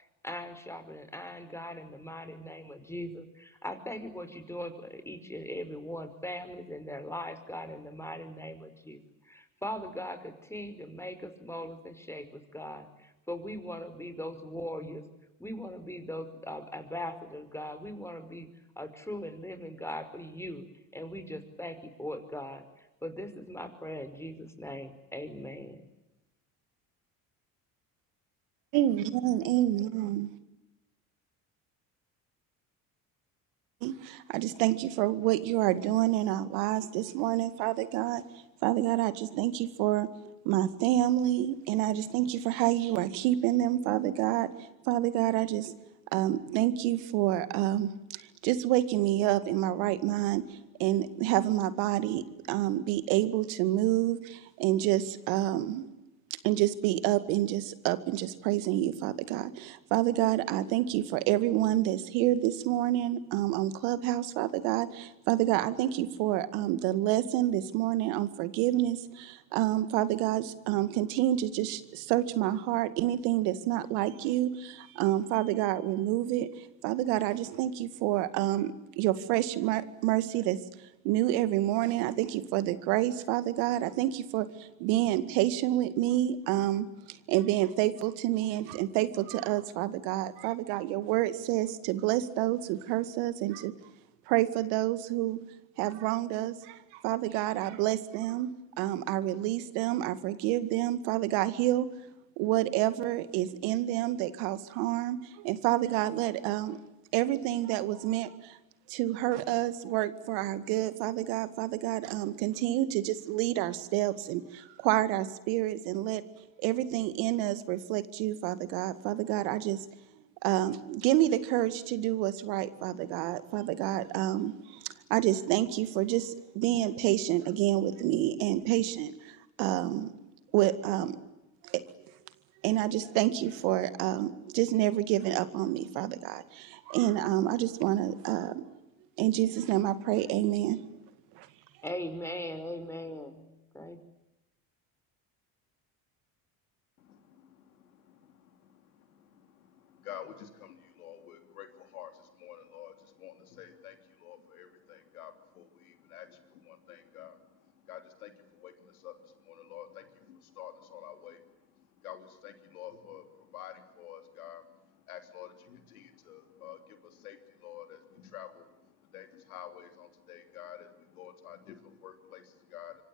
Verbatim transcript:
Iron sharpening iron, God, in the mighty name of Jesus. I thank you for what you're doing for each and every one's families and their lives, God, in the mighty name of Jesus. Father God, continue to make us, mold us, and shape us, God, for we want to be those warriors. We want to be those uh, ambassadors, God. We want to be a true and living God for you, and we just thank you for it, God. For this is my prayer in Jesus' name. Amen. Amen. Amen. I just thank you for what you are doing in our lives this morning, Father God. Father God, I just thank you for my family, and I just thank you for how you are keeping them, Father God. Father God, I just um, thank you for um, just waking me up in my right mind and having my body um, be able to move and just um, and just be up and just up and just praising you, Father God. Father God, I thank you for everyone that's here this morning um, on Clubhouse, Father God. Father God, I thank you for um, the lesson this morning on forgiveness. Um, Father God, um, continue to just search my heart. Anything that's not like you, um, Father God, remove it. Father God, I just thank you for um, your fresh mer- mercy that's new every morning. I thank you for the grace, Father God. I thank you for being patient with me um, and being faithful to me and, and faithful to us, Father God. Father God, your word says to bless those who curse us and to pray for those who have wronged us. Father God, I bless them. Um, I release them. I forgive them. Father God, heal whatever is in them that caused harm. And Father God, let um, everything that was meant to hurt us work for our good, Father God. Father God, um, continue to just lead our steps and quiet our spirits and let everything in us reflect you, Father God. Father God, I just um, give me the courage to do what's right, Father God. Father God, um, I just thank you for just being patient again with me and patient um, with, um, and I just thank you for um, just never giving up on me, Father God. And um, I just want to, uh, in Jesus' name I pray, amen. Amen. Amen. Thank you. God, we just come to you, Lord, with grateful hearts this morning, Lord. Just wanting to say thank you, Lord, for everything, God, before we even ask you for one thing, God. God, just thank you for waking us up this morning, Lord. Thank you for starting us on our way. God, we just thank you, Lord, for providing for us, God. Ask, Lord, that you continue to uh, give us safety, Lord, as we travel the dangerous highways on today, God, as we go into our different workplaces, God.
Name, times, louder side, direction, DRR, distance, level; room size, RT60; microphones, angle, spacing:
voice 1, 0.0-9.0 9.2-15.1 15.4-18.5 18.8-20.7 20.9-25.8 141.8-143.3 143.7-144.0, left 1 dB, 5° left, 9 dB, 5.4 m, -40 dB
voice 2, 28.7-30.3 33.8-38.2 38.6-40.1 40.4-44.5 44.9-45.7 46.1-50.4 50.8-55.9 56.4-76.5 76.8-80.6 81.0-93.7 94.3-95.4 95.8-98.5 98.8-101.9 102.4-106.8 107.1-108.6 108.9-116.2 116.6-119.8 120.4-124.5 124.8-130.1 130.5-131.2 131.6-131.8 132.6-138.6 139.2-140.8 141.4-141.5, right 14 dB, 75° right, 13 dB, 2.2 m, -28 dB
voice 3, 147.0-173.0, left 11 dB, 90° left, 7 dB, 3.4 m, -49 dB
26.5 x 25.0 x 8.9 m, 0.96 s
hypercardioid pair, 70°, 43 cm